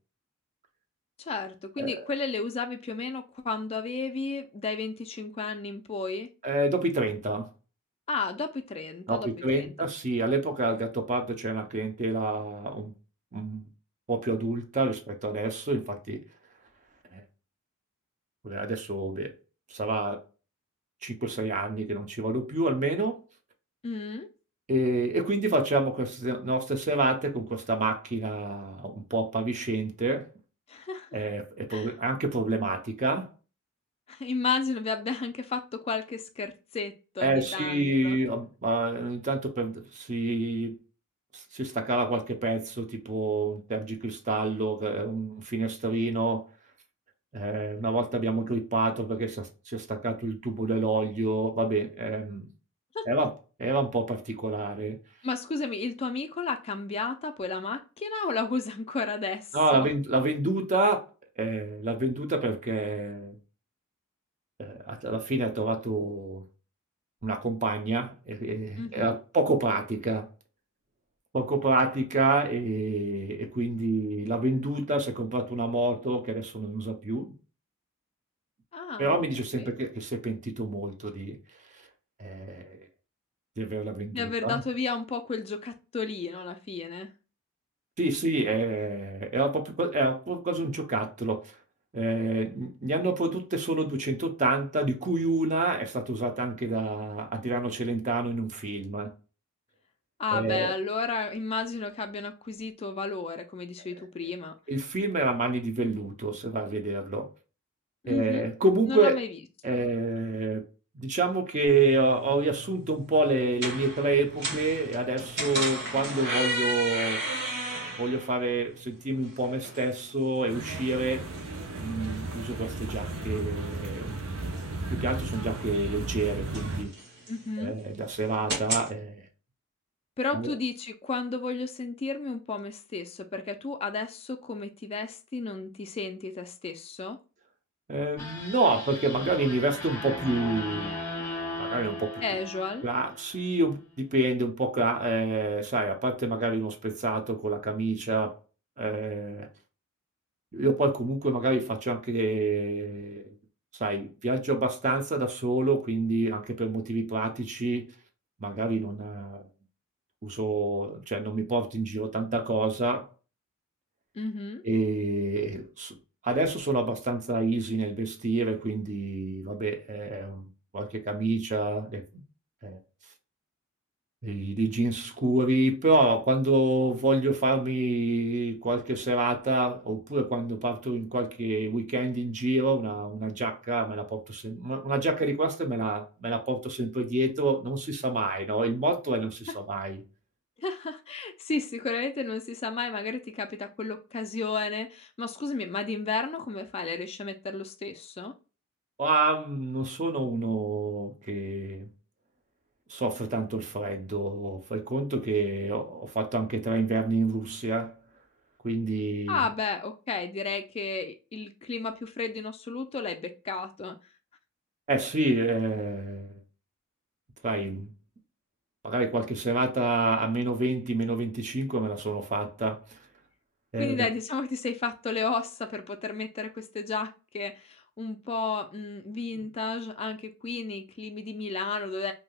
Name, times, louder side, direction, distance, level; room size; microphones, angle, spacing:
voice 1, 1.3-6.3 8.1-9.3 9.6-9.7 23.8-24.3 30.7-31.1 31.7-31.9 34.1-38.2 52.9-53.1 55.2-59.5 59.7-59.9 68.8-69.2 78.7-79.2 79.6-79.7 84.1-87.1 100.2-104.5 108.0-108.5 108.9-109.3 127.3-127.7 130.2-137.2 142.2-142.9 164.2-164.6 190.6-198.3 209.3-214.0 223.8-232.1, left 4 dB, 30° left, 0.3 m, -33 dB
voice 2, 6.4-7.5 9.1-12.9 13.3-13.7 14.1-16.2 17.1-17.2 18.4-19.3 19.7-20.2 21.0-23.2 24.7-30.3 31.1-33.3 37.2-40.8 41.3-46.4 47.3-52.5 53.1-53.3 53.6-55.0 59.5-61.0 61.4-63.4 64.6-66.5 67.2-70.3 71.3-77.3 79.0-81.4 82.2-82.8 83.6-84.6 88.0-91.4 91.9-99.1 100.3-100.7 103.8-103.9 104.7-107.3 108.1-109.2 109.6-110.7 110.9-117.2 117.9-121.3 121.8-124.2 124.9-126.9 127.6-129.2 130.3-130.5 137.9-141.0 141.6-142.2 142.8-148.3 148.8-149.5 150.5-153.3 153.8-157.8 158.4-159.5 160.2-163.1 164.6-165.9 166.2-170.5 170.7-172.2 172.6-172.8 174.2-190.0 199.0-201.9 202.9-207.9 208.6-209.4 214.9-216.4 217.4-217.9 218.8-222.8 223.7-224.1, right 2 dB, 35° right, 0.6 m, -28 dB
sound 1, 111.7-128.9, right 1 dB, 50° right, 1.5 m, -36 dB
sound 2, 120.5-126.8, right 2 dB, 75° right, 0.7 m, -35 dB
sound 3, 138.2-143.5, left 2 dB, 10° left, 1.0 m, -37 dB
3.3 x 2.7 x 2.2 m
head